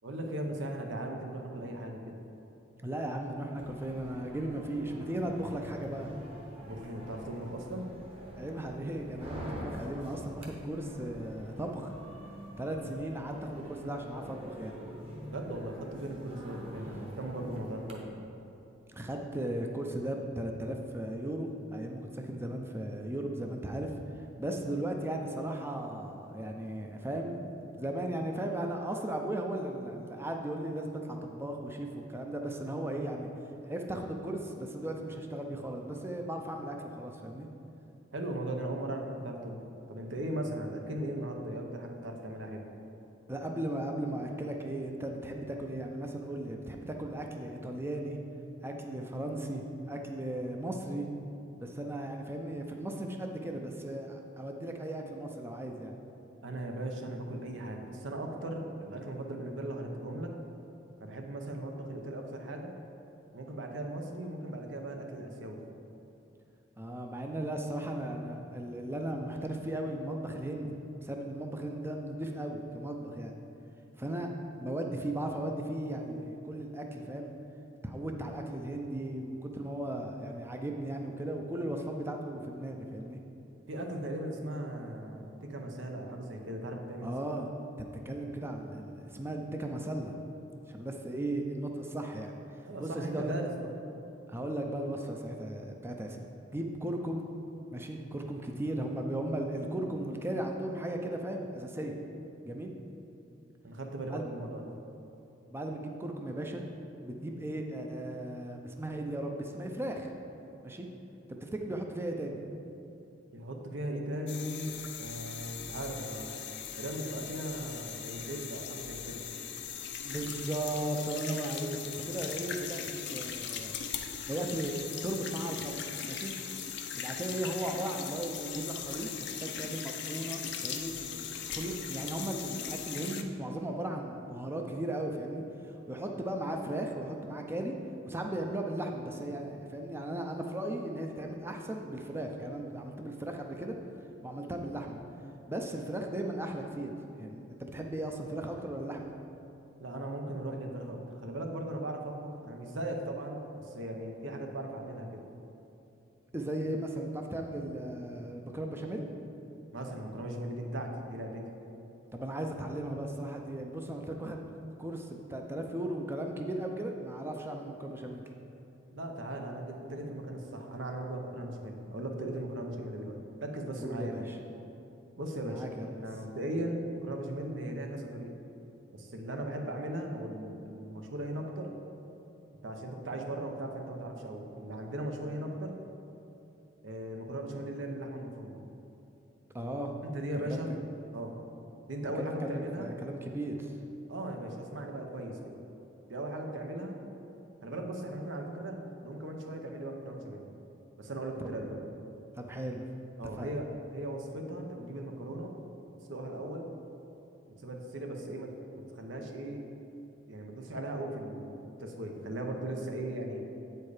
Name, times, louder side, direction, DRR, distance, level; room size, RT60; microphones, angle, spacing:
voice 1, 0.0-2.2 6.6-7.9 15.3-18.2 38.1-42.7 56.4-60.3 61.0-62.7 63.3-65.6 83.7-87.2 92.6-93.6 103.6-104.6 113.3-114.7 115.0-116.3 116.8-119.2 149.8-155.2 159.7-161.5 168.9-174.3 175.2-175.6 175.9-178.3 178.9-181.7 182.6-185.7 186.8-188.6 190.1-190.8 191.1-191.3 191.9-192.9 194.1-195.5 196.1-197.0 197.6-200.5 201.0-201.8 203.2-205.5 206.1-206.7 207.6-208.5 208.9-209.6 210.3-213.4, right 1 dB, 80° right, 3 dB, 0.8 m, -38 dB
voice 2, 2.8-6.1 8.4-11.9 12.6-14.8 18.9-23.9 24.4-27.5 27.8-33.3 33.6-37.5 43.3-48.2 48.6-51.1 51.6-55.9 66.8-73.3 74.0-74.3 74.6-77.3 77.8-83.2 87.0-87.5 87.8-90.1 90.7-92.3 92.8-93.3 94.3-96.2 96.5-97.3 97.7-101.9 102.4-102.7 104.1-104.3 105.5-106.6 107.0-110.1 110.6-110.9 111.4-112.4 120.0-123.7 124.3-125.7 126.0-126.3 127.0-135.4 135.9-137.7 138.0-143.8 144.2-145.0 145.5-146.9 147.2-149.1 156.3-159.1 162.1-164.5 164.8-168.2 173.8-174.4 175.4-176.0 189.5-189.9 190.4-190.6 192.4-193.7 201.4-201.6 202.3-202.9 203.4-203.5, right 1 dB, 15° right, 2 dB, 0.5 m, -36 dB
sound 1, 3.6-17.9, equal, 30° right, 1.0 m, -45 dB
washing hands in the sink, 114.3-133.2, left 8 dB, 65° left, 0.5 m, -39 dB
8.3 x 4.5 x 4.9 m, 2.8 s
head